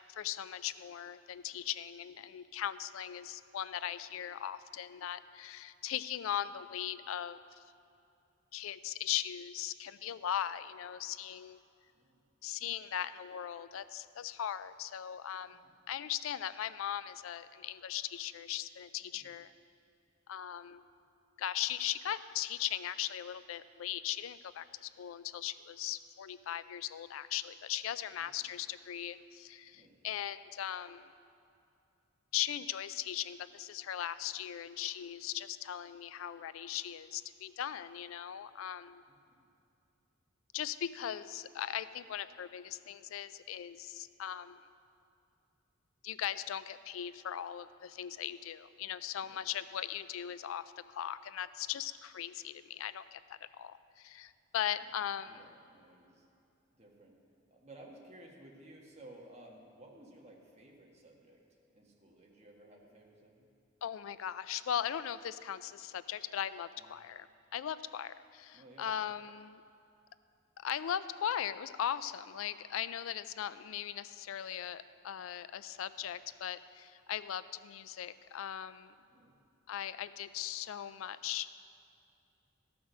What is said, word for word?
for so much more than teaching, and, and counseling is one that I hear often, that taking on the weight of kids' issues can be a lot, you know, seeing seeing that in the world, that's that's hard. So um, I understand that. My mom is a, an English teacher. She's been a teacher. Um, gosh, she, she got teaching actually a little bit late. She didn't go back to school until she was forty-five years old, actually, but she has her master's degree, and um, she enjoys teaching, but this is her last year, and she's just telling me how ready she is to be done, you know? Um, just because I think one of her biggest things is, is um, you guys don't get paid for all of the things that you do. You know, so much of what you do is off the clock, and that's just crazy to me. I don't get that at all. But, um... different. But I was curious with you, so um, what was your, like, favorite subject in school? Did you ever have a favorite subject? Oh my gosh. Well, I don't know if this counts as a subject, but I loved choir. I loved choir. Oh, yeah. Um... I loved choir. It was awesome. Like, I know that it's not maybe necessarily a a, a subject, but I loved music. Um, I I did so much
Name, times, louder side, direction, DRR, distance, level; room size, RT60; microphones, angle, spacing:
voice 1, 0.1-7.6 8.5-11.6 12.4-15.6 15.9-19.5 20.3-20.8 21.4-31.1 32.3-39.0 40.5-44.6 46.0-55.5 63.8-67.3 67.5-69.6 70.6-78.9 79.7-81.5, left 10 dB, 85° left, 15 dB, 0.4 m, -39 dB
voice 2, 15.4-15.7 19.0-19.3 28.1-28.5 29.7-30.0 39.1-39.5 49.2-49.5 55.3-56.3 56.7-57.2 57.5-61.4 61.7-63.5 66.8-66.9 68.5-69.2 76.0-76.1 79.1-79.4, right 1 dB, 35° right, -1 dB, 1.5 m, -57 dB
14.0 x 6.1 x 6.2 m, 2.5 s
head